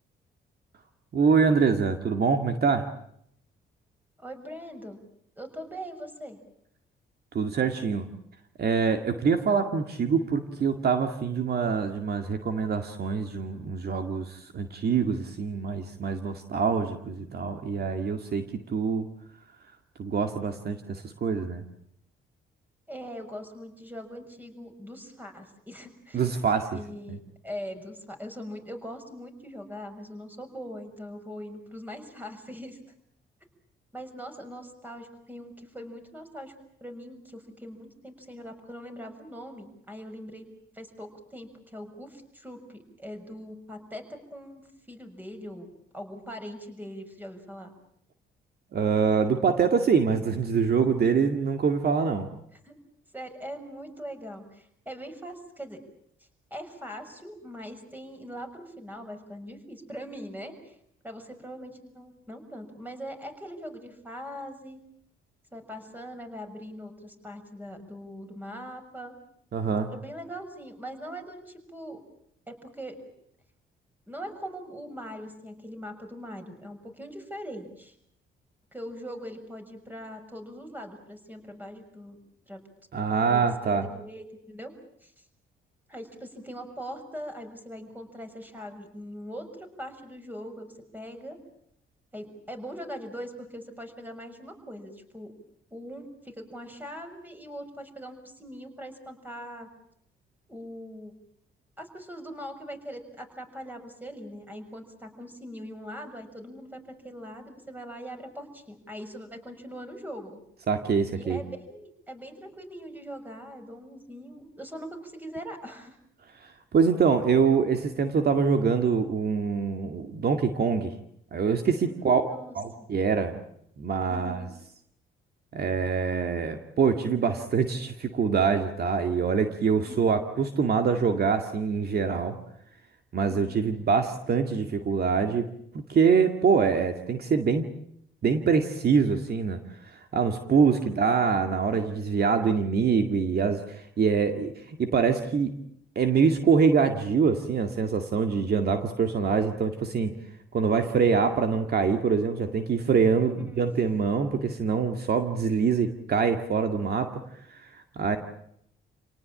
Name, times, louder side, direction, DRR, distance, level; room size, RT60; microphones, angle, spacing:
voice 1, 1.1-2.9 7.3-8.1 8.6-19.1 20.0-21.6 26.1-26.8 48.7-52.3 69.5-69.9 82.9-83.9 110.7-111.4 116.4-120.9 121.3-122.2 122.5-123.4 123.8-124.4 125.5-132.4 133.1-135.5 135.9-137.7 138.2-145.5 146.0-150.2 150.5-157.2 157.5-158.2, right 5 dB, 50° right, 6 dB, 2.1 m, -25 dB
voice 2, 4.2-5.0 5.4-6.4 22.9-26.2 26.7-32.8 33.9-36.5 36.8-40.5 40.7-44.6 44.9-45.7 45.9-47.7 52.5-52.8 53.1-55.8 56.5-60.8 61.0-64.8 65.5-69.1 69.9-72.0 72.5-73.0 74.1-78.0 78.7-82.2 82.5-82.6 83.3-84.7 85.0-85.2 85.9-90.7 90.9-91.4 92.1-95.3 95.7-99.7 100.5-101.1 101.8-110.4 111.1-116.0 121.8-122.9 124.1-124.5 129.7-130.0 133.3-133.8 140.7-140.9 153.2-153.7, equal, 10° right, 5 dB, 6.5 m, -41 dB
28.5 x 18.5 x 8.9 m, 0.73 s
cardioid pair, 90°, 20 cm